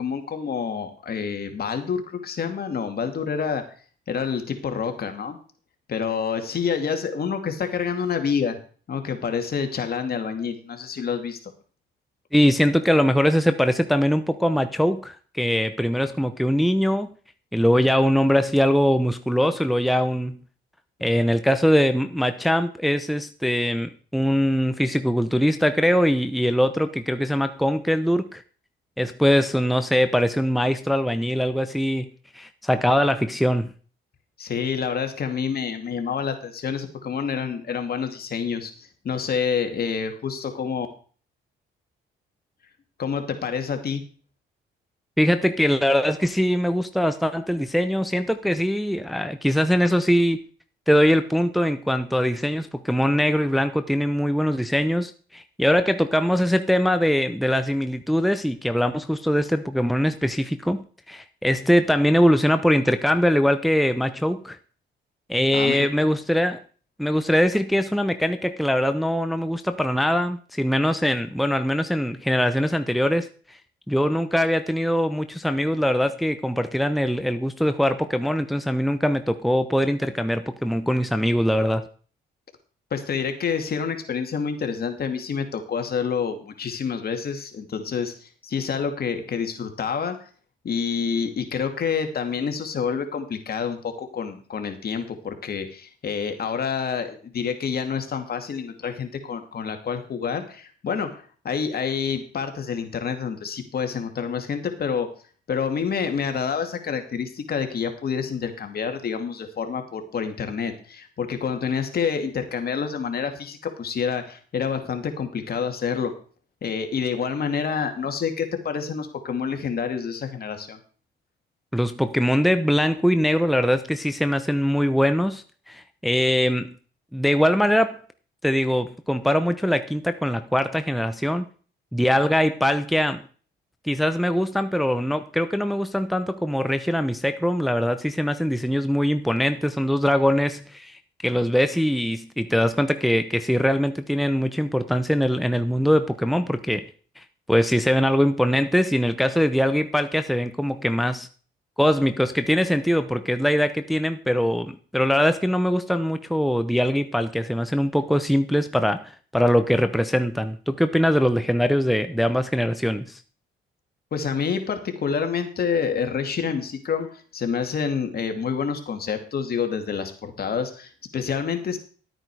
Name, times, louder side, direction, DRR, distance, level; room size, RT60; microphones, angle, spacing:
voice 1, 0.0-3.6 4.1-5.4 5.9-8.6 8.9-11.5 34.4-40.9 43.0-44.0 65.5-65.9 82.9-90.3 90.6-105.1 105.5-116.1 116.6-120.8 164.1-171.8, left 6 dB, 50° left, 6 dB, 2.4 m, -28 dB
voice 2, 12.3-17.1 17.5-20.4 21.0-28.4 29.0-32.1 32.3-33.7 45.2-50.4 50.9-64.6 65.3-66.6 67.0-73.6 73.9-81.8 121.7-126.7 127.1-128.0 128.4-131.5 131.9-133.2 133.8-146.9 147.2-151.3 151.8-163.2, equal, ahead, 9 dB, 0.8 m, -22 dB
12.5 x 9.0 x 4.8 m, 0.40 s
cardioid pair, 90°, 20 cm